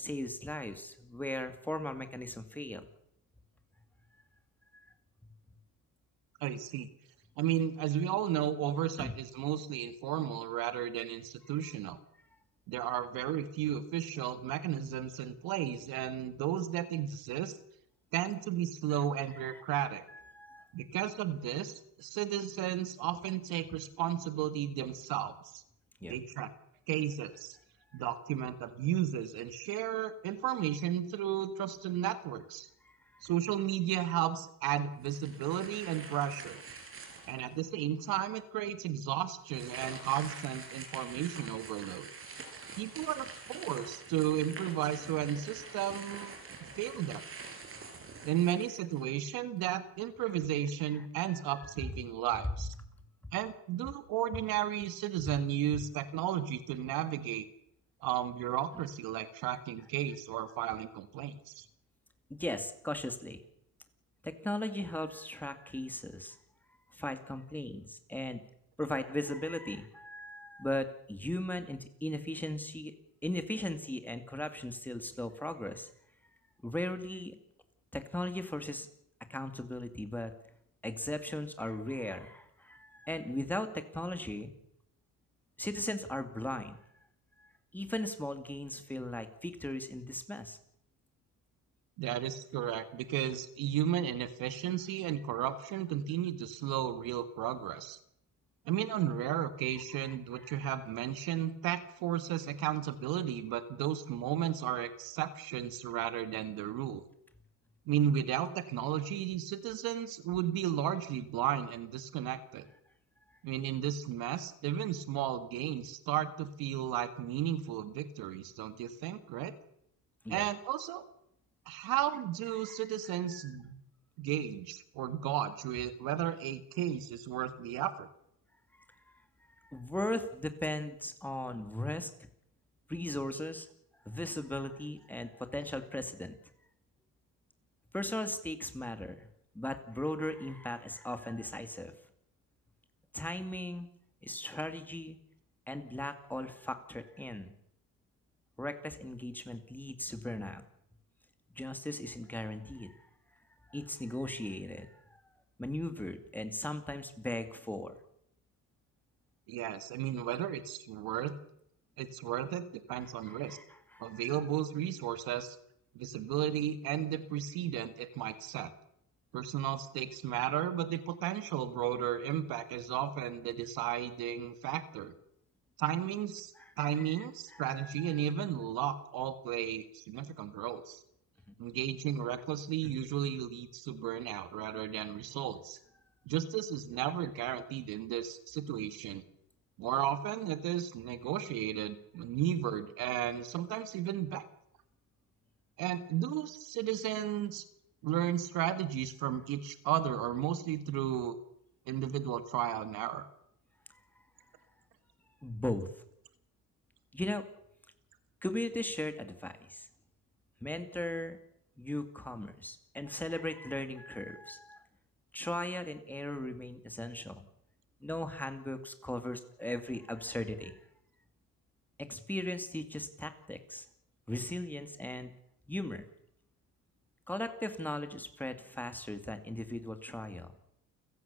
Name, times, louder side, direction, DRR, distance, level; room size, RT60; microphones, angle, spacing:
voice 1, 0.0-2.9 9.0-9.1 19.4-19.6 20.1-20.7 26.0-26.2 32.8-33.2 51.3-51.4 55.7-55.8 62.3-63.4 64.2-66.4 66.9-68.4 68.8-72.9 73.2-75.9 76.6-77.3 77.9-78.9 79.3-80.3 80.8-84.5 85.6-86.8 87.4-90.6 100.0-100.5 120.2-120.5 122.6-122.8 123.1-123.2 129.6-132.1 132.9-133.7 134.1-136.4 137.9-139.3 139.5-141.9 143.1-143.9 144.2-145.2 145.7-147.5 148.6-150.6 151.6-153.1 153.7-155.0 155.6-158.0 162.9-164.2 176.6-177.2 177.5-178.2 205.4-205.9 207.1-207.5 208.4-209.9 210.6-211.4 211.8-214.8 215.3-217.5 218.0-220.8 222.0-223.9 224.3-225.3 225.7-226.0 227.3-230.5, left 1 dB, 5° left, 8 dB, 2.4 m, -38 dB
voice 2, 6.4-6.9 7.4-12.0 12.7-17.6 18.1-20.0 20.7-25.6 26.1-26.5 26.9-27.6 27.9-32.7 33.2-36.6 37.3-42.1 42.8-46.3 46.8-47.2 48.2-52.7 53.3-57.4 58.0-61.7 92.0-98.0 98.7-107.0 107.9-112.7 113.4-119.5 120.3-121.0 121.7-123.8 124.2-128.1 159.5-161.3 162.0-163.6 164.0-165.6 166.0-168.7 169.3-175.1 175.8-176.5 176.8-181.0 181.6-185.8 186.3-189.2 189.8-194.4 195.8-197.6 198.0-201.4 201.9-203.2, right 11 dB, 80° right, 12 dB, 1.9 m, -34 dB
sound 1, 35.0-37.6 38.1-38.2 39.5-49.3, right 4 dB, 40° right, 5.8 m, -47 dB
29.5 x 16.0 x 7.0 m, 0.75 s
cardioid pair, 135°, 35 cm